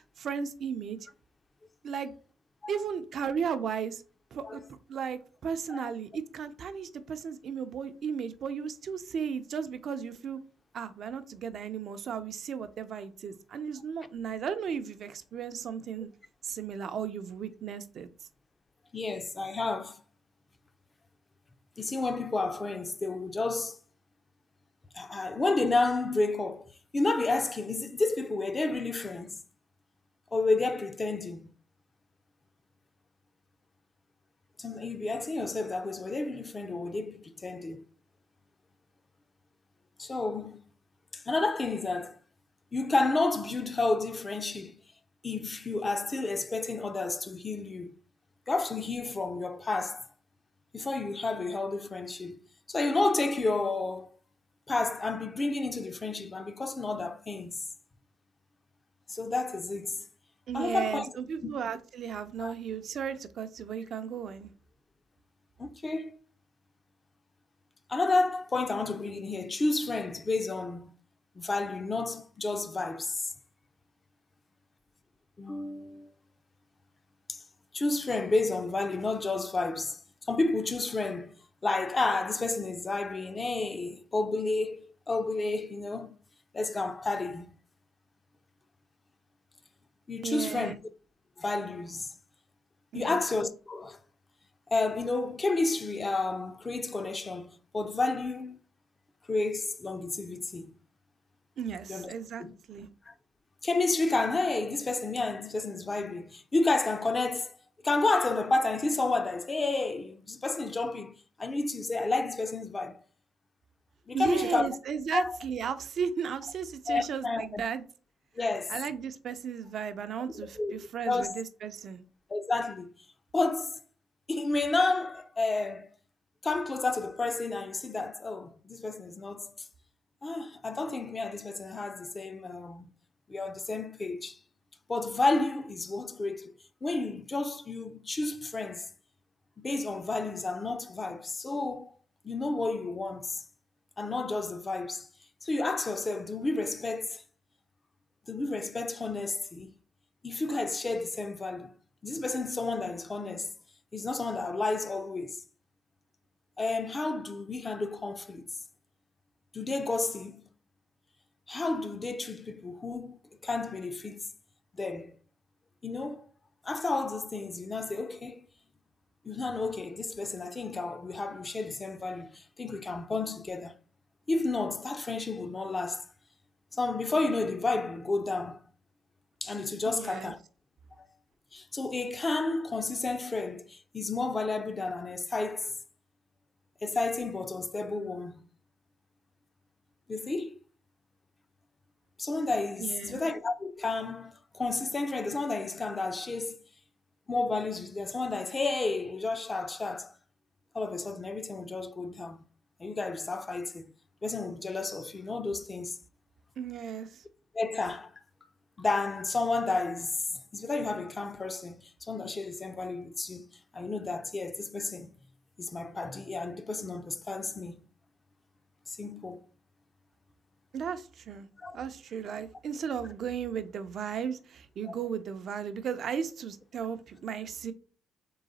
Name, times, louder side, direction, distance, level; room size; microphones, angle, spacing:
voice 1, 0.2-1.0 1.8-2.1 2.7-4.0 4.3-4.6 4.9-10.4 10.7-16.1 16.4-18.1 60.5-64.5 90.2-90.8 92.9-93.2 101.6-102.9 114.1-117.8 118.7-122.0 179.9-180.3 192.8-193.2 206.6-207.2 220.7-221.5 221.7-227.7, right 7 dB, 60° right, 0.5 m, -35 dB
voice 2, 18.9-20.0 21.8-23.8 24.9-26.7 26.9-29.4 30.3-31.5 34.6-37.9 40.0-40.6 41.1-42.2 42.7-44.7 45.2-48.0 48.5-50.1 50.7-52.4 52.7-54.1 54.7-57.7 59.1-60.0 60.5-61.1 61.4-61.5 62.4-62.5 65.6-66.1 67.9-71.0 71.4-73.3 75.4-76.1 77.3-77.4 77.7-80.0 80.3-86.1 86.5-87.6 90.1-90.7 91.4-92.1 92.9-94.0 94.7-98.6 99.3-100.7 101.9-102.1 102.4-102.5 103.1-103.2 103.6-107.6 107.8-113.0 114.1-114.7 115.1-115.4 116.9-117.6 118.4-118.7 120.3-120.8 121.1-121.4 122.3-122.9 123.3-123.8 124.3-125.9 126.4-129.5 130.2-132.9 133.3-134.4 134.9-136.5 136.8-138.9 139.6-141.9 142.2-143.4 144.0-145.1 145.4-147.2 148.3-149.7 150.2-151.7 152.0-153.5 153.9-155.4 156.6-158.5 159.5-160.5 161.5-164.3 164.8-165.2 165.8-166.2 166.6-168.4 169.2-173.8 174.3-176.1 176.7-178.6 179.4-180.4 181.0-181.1 181.5-185.7 186.8-188.5 190.1-190.6 192.2-196.6 197.3-200.1 200.7-202.4 202.8-203.8 204.2-206.0 207.5-208.1 208.8-210.2 210.5-213.5 213.7-215.1 215.6-217.8 218.9-219.4 221.6-221.8, left 3 dB, 30° left, 0.5 m, -31 dB
3.9 x 3.1 x 4.0 m
cardioid pair, 90°, 0 cm